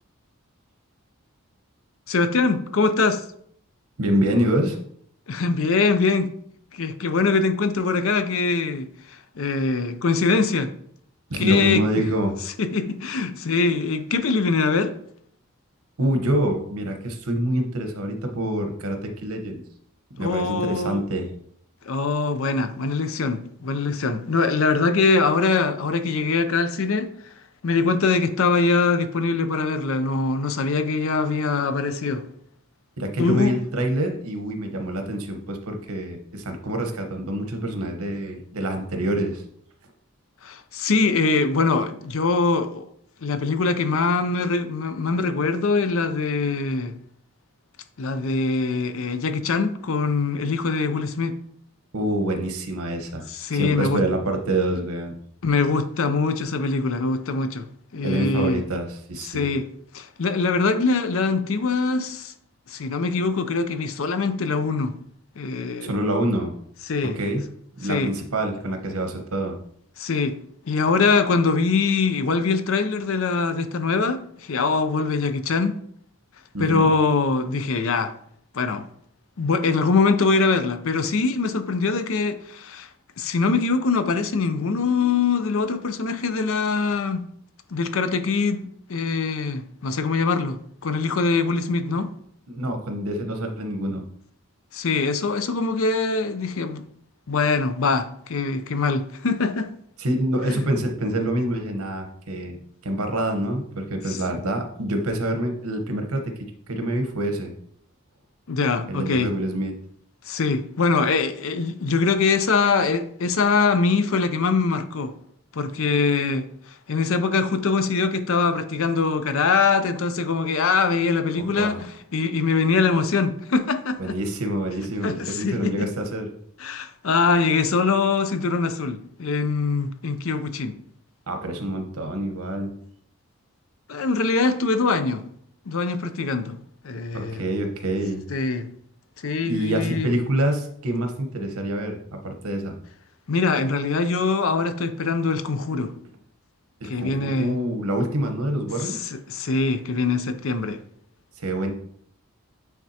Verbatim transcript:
Sebastián, ¿cómo estás? Bien, bien, ¿y vos? Bien, bien. Qué, qué bueno que te encuentro por acá, qué eh, coincidencia. Lo mismo ¿Qué, digo, sí, sí. ¿Qué peli vienen a ver? uh, yo, mira que estoy muy interesado ahorita por Karate Kid Legends. Me parece Oh, interesante. oh, buena, buena elección, buena elección. No, la verdad que ahora, ahora que llegué acá al cine, me di cuenta de que estaba ya disponible para verla. No, no sabía que ya había aparecido. Mira que yo me vi el ¿Tú? tráiler y uy, me llamó la atención pues porque están como rescatando muchos personajes de, de las anteriores. Sí, eh, bueno, yo la película que más me, re- más me recuerdo es la de la de eh, Jackie Chan con el hijo de Will Smith. Uh, buenísima esa. Sí, Siempre me, esperé gu- la parte dos, vean. me gusta mucho esa película, me gusta mucho. Es de mis Eh, favoritas, sí, sí. sí, la, la verdad que la- las antiguas, si no me equivoco, creo que vi solamente la uno. Solo la uno. Ok. Sí, La sí. principal con la que se basa todo. Sí, y ahora cuando vi, igual vi el tráiler de la, de esta nueva, dije, oh, vuelve Jackie Chan, Ujú. pero dije, ya, bueno, bu- en algún momento voy a ir a verla, pero sí me sorprendió de que, si no me equivoco, no aparece ninguno de los otros personajes de la, del Karate Kid, eh, no sé cómo llamarlo, con el hijo de Will Smith, ¿no? No, con de ese no sale ninguno. Sí, eso, eso como que dije, bueno, va, qué, qué mal. Sí, no, eso pensé, pensé lo mismo, dije, nada, que, que embarrada, ¿no? Porque pues la verdad, yo empecé a verme, el primer karate que, yo- que yo me vi fue ese, Ya, el ok. del hijo de Will Smith. Sí, bueno, eh, eh, yo creo que esa, eh, esa a mí fue la que más me marcó, porque en esa época justo coincidió que estaba practicando karate, entonces como que, ah, veía la Opa, película y, y me venía la emoción. buenísimo, buenísimo. ¿Qué cinturón llegaste a Sí. hacer? Ah, llegué solo cinturón azul en, en Kyokushin. Ah, pero es un montón igual. En realidad estuve dos años, dos años practicando. Ok, Eh, ok. sí, sí, Y así y películas, ¿qué más te interesaría ver aparte de esa? mira, en realidad yo ahora estoy esperando El Conjuro, El que Conjuro, viene. uh, la última, ¿no? De los Warren. S- Sí, que viene en septiembre. Se ve buen.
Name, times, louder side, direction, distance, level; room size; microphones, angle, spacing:
voice 1, 2.1-3.2 5.3-6.3 6.7-10.7 11.4-11.8 12.6-14.9 20.2-21.0 21.8-27.1 27.6-32.2 33.2-33.5 40.4-42.9 43.2-46.9 48.0-51.3 53.3-54.0 55.4-57.7 57.9-58.7 59.2-59.7 59.9-62.3 62.7-65.0 65.4-65.9 66.9-67.2 67.8-68.1 70.0-70.4 70.7-75.8 76.6-78.1 78.5-78.9 79.4-82.9 83.2-87.2 87.7-92.1 94.7-96.8 97.3-99.7 100.5-100.7 104.1-104.4 108.5-109.3 110.3-115.1 115.5-116.5 116.9-124.2 125.0-125.9 126.6-130.7 133.9-135.2 135.7-136.6 136.8-137.4 138.3-138.7 139.2-140.1 143.3-145.9 146.8-147.5 148.8-150.8, left 4 dB, 65° left, 0.5 m, -23 dB
voice 2, 4.0-4.8 11.3-12.4 16.0-19.6 20.1-21.3 33.0-39.4 51.9-55.2 58.0-59.5 65.8-66.5 67.0-67.5 67.8-69.6 76.5-76.9 92.5-94.0 100.0-106.3 106.7-107.5 108.9-109.7 121.3-121.8 124.0-126.3 131.3-132.7 137.1-138.2 139.4-142.7 146.8-149.0 151.4-151.7, right 1 dB, 75° right, 1.0 m, -26 dB
9.2 x 3.6 x 2.8 m
head